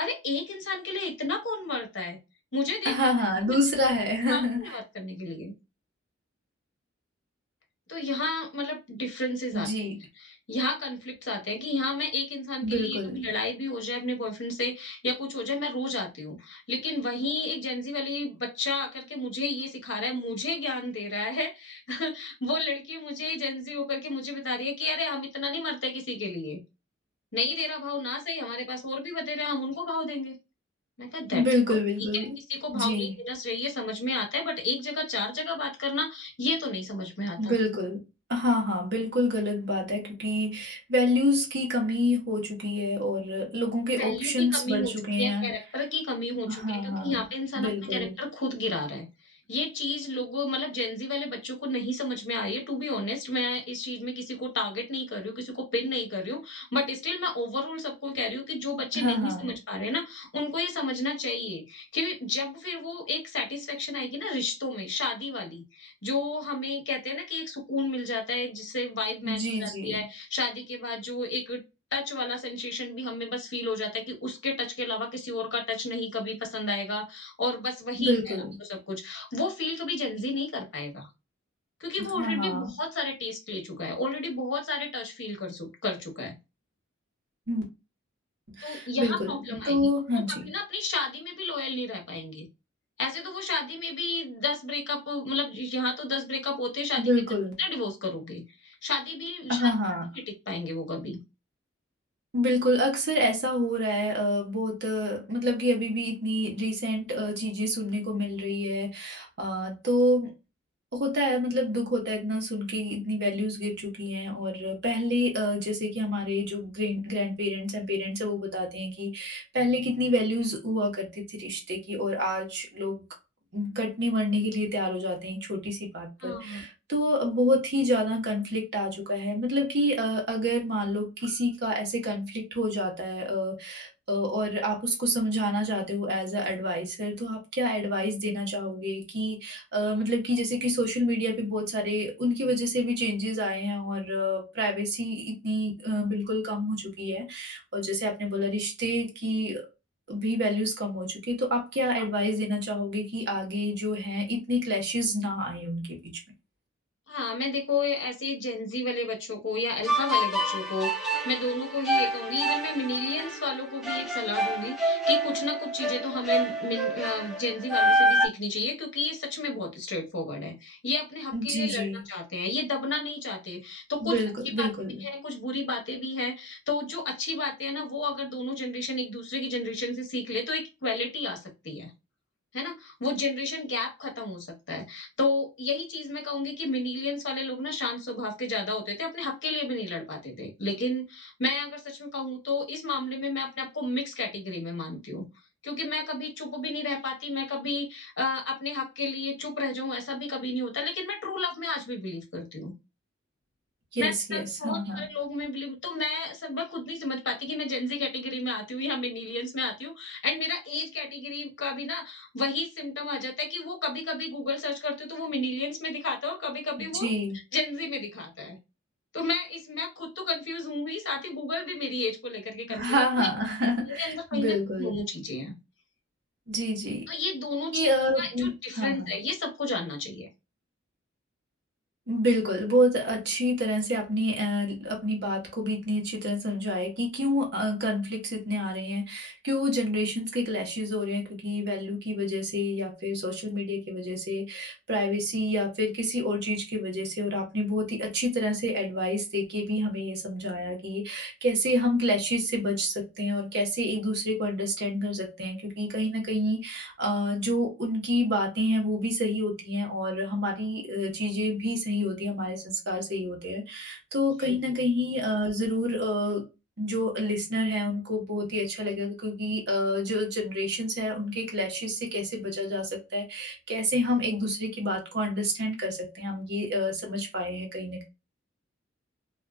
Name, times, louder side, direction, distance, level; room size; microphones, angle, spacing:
voice 1, 0.0-2.2 2.5-3.0 3.5-3.6 4.3-5.5 7.9-9.7 10.2-26.6 27.3-30.3 31.0-31.8 32.5-37.6 44.0-44.9 45.2-71.6 71.9-81.1 81.8-86.4 88.6-89.9 90.1-92.5 93.0-97.1 97.6-99.7 100.2-101.2 126.2-126.6 157.1-174.2 174.6-174.7 175.0-181.9 182.5-195.2 195.6-202.7 204.0-217.1 217.5-218.6 219.1-223.0 223.8-224.5 224.8-225.5 227.1-227.9 228.2-230.3 264.4-264.6, left 2 dB, 65° left, 1.1 m, -32 dB
voice 2, 2.8-4.8 9.5-10.0 12.6-13.2 31.3-32.3 32.7-33.2 37.4-38.0 38.3-45.5 46.5-47.2 47.6-48.2 58.9-59.5 69.2-70.0 78.0-78.6 82.1-82.7 87.5-87.6 88.5-89.4 89.6-90.5 97.0-97.5 99.5-100.1 102.3-110.3 110.9-123.0 123.5-149.7 150.1-156.1 171.3-172.0 174.0-175.0 203.9-205.0 217.0-217.4 222.7-224.9 226.5-227.0 227.7-228.5 228.8-229.1 232.1-266.4 266.8-278.0, left 1 dB, 60° right, 1.2 m, -28 dB
sound 1, 159.8-168.3, right 1 dB, ahead, 0.5 m, -27 dB
2.7 x 2.6 x 2.2 m
head